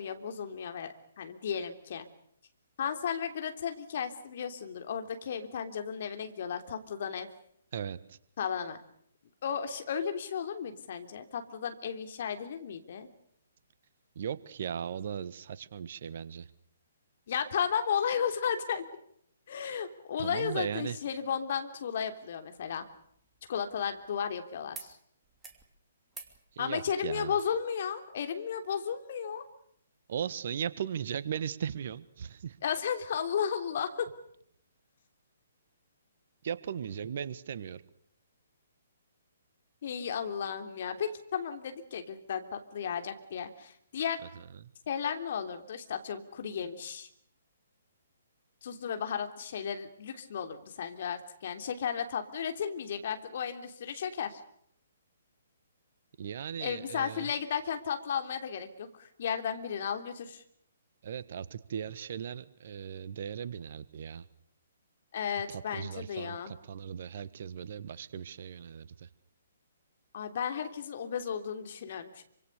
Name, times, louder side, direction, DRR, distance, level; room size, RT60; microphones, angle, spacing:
voice 1, 0.0-2.1 2.8-7.3 8.4-8.8 9.4-13.1 17.3-18.9 19.5-22.9 23.5-25.0 26.6-29.4 32.6-34.1 39.8-44.2 44.9-47.1 48.6-54.4 56.6-60.4 65.1-66.5 70.1-72.2, left 7 dB, 55° left, 7 dB, 3.2 m, -34 dB
voice 2, 7.7-8.2 14.1-16.5 20.2-21.0 26.5-27.4 30.1-32.6 36.4-37.8 44.6-44.7 56.2-57.3 61.0-64.3 65.5-69.1, right 8 dB, 55° right, 15 dB, 1.5 m, -37 dB
sound 1, 22.5-24.3 24.7-24.9 25.2-25.6 26.1-26.4 27.7-27.8, right 3 dB, 10° right, 3.1 m, -50 dB
27.0 x 25.5 x 6.8 m, 0.67 s
figure-of-eight pair, 130°, 0 cm